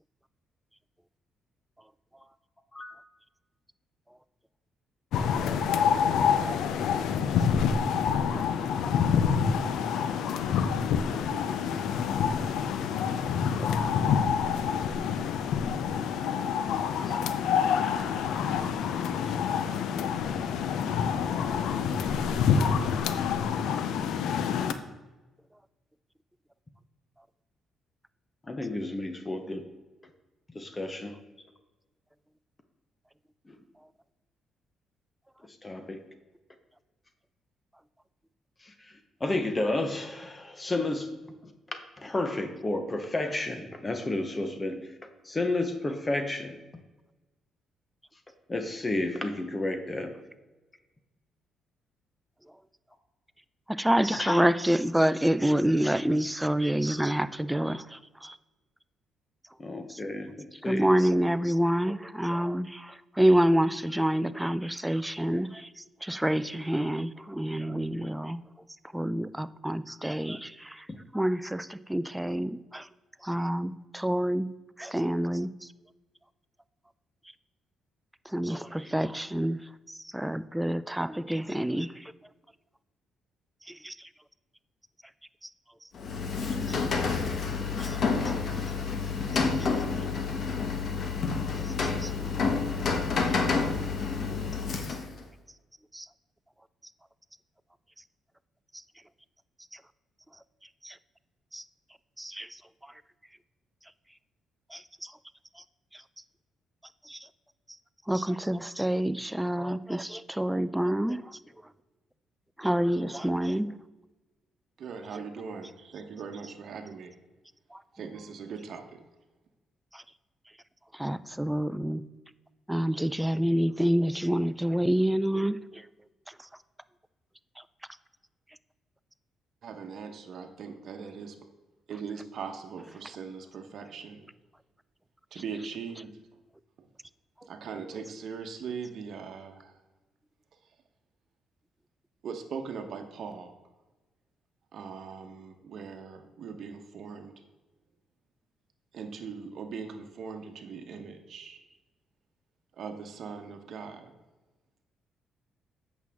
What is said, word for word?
I think this makes for a good discussion. This topic. I think it does. Sinless perfect or perfection. That's what it was supposed to be. Sinless perfection. Let's see if we can correct that. I tried to correct it, but it wouldn't let me, so yeah, you're going to have to do it. Okay. Good morning, everyone. Um, if anyone wants to join the conversation, just raise your hand and we will pull you up on stage. Good morning, Sister Kincaid, um, Tori, Stanley. Sinless perfection for a good topic as any. Welcome to the stage, uh, Mister Tory Brown. How are you this morning? Good. How are you doing? Thank you very much for having me. I think this is a good topic. Absolutely. Um, did you have anything that you wanted to weigh in on? I have an answer. I think that it is it is possible for sinless perfection to be achieved. I kind of take seriously the uh, what's spoken of by Paul, um, where we were being formed into, or being conformed into the image of the Son of God.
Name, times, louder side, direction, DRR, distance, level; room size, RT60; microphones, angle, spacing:
sound 1, 5.1-24.7, left 7 dB, 80° left, 0.5 m, -27 dB
voice 1, 28.5-29.6 30.5-31.2 33.5-33.6 35.6-36.0 38.7-38.8 39.2-41.1 41.7-44.8 45.3-46.6 48.5-50.1 54.1-54.4 59.6-60.9, left 2 dB, 25° left, 7 dB, 0.8 m, -31 dB
voice 2, 53.7-58.4 59.9-60.0 60.6-68.4 68.9-70.8 71.1-72.9 73.2-74.5 74.8-75.5 78.3-79.6 80.1-82.1 83.7-83.9 87.8-88.0 92.0-92.1 95.9-96.1 100.8-100.9 101.5-101.6 102.2-102.6 104.7-104.8 107.1-107.2 108.1-111.2 112.6-113.7 117.7-117.8 119.9-120.0 120.9-122.0 122.7-125.8, right 1 dB, 5° right, 14 dB, 0.4 m, -27 dB
Rain, 85.9-95.2, left 4 dB, 55° left, 1.1 m, -29 dB
voice 3, 114.8-117.1 117.9-119.0 129.6-131.4 131.9-134.3 135.3-136.1 137.5-139.7 142.2-143.5 144.7-147.3 148.9-151.6 152.7-154.1, right 5 dB, 65° right, 5 dB, 1.0 m, -40 dB
8.2 x 6.1 x 3.5 m, 1.2 s
cardioid pair, 90°, 0 cm